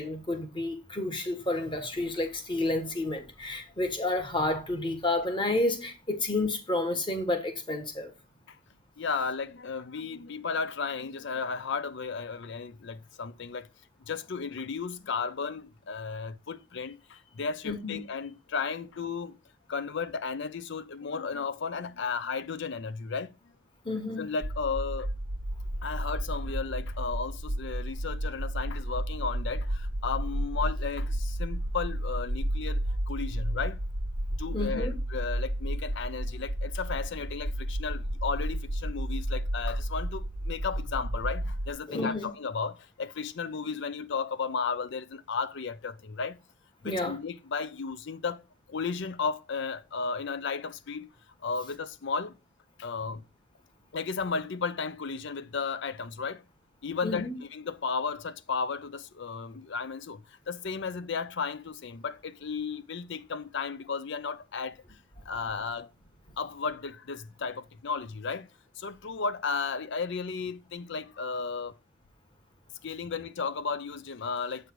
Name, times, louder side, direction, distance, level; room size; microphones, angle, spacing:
voice 1, 0.0-8.1 17.6-18.0 23.8-24.3 34.5-34.9 41.9-42.3 46.8-47.2 57.0-57.3, left 2 dB, 25° left, 1.2 m, -30 dB
voice 2, 9.0-13.7 14.1-19.3 19.7-23.3 24.2-25.1 25.8-33.8 34.4-46.4 46.8-48.4 48.7-51.1 51.4-52.3 52.8-53.2 53.9-56.4 56.8-60.2 60.5-64.8 65.3-65.9 66.4-68.5 68.8-71.7 72.8-74.7, left 5 dB, 60° left, 0.5 m, -34 dB
sound 1, 24.4-41.7, right 1 dB, 35° right, 0.7 m, -32 dB
7.9 x 3.3 x 5.9 m
head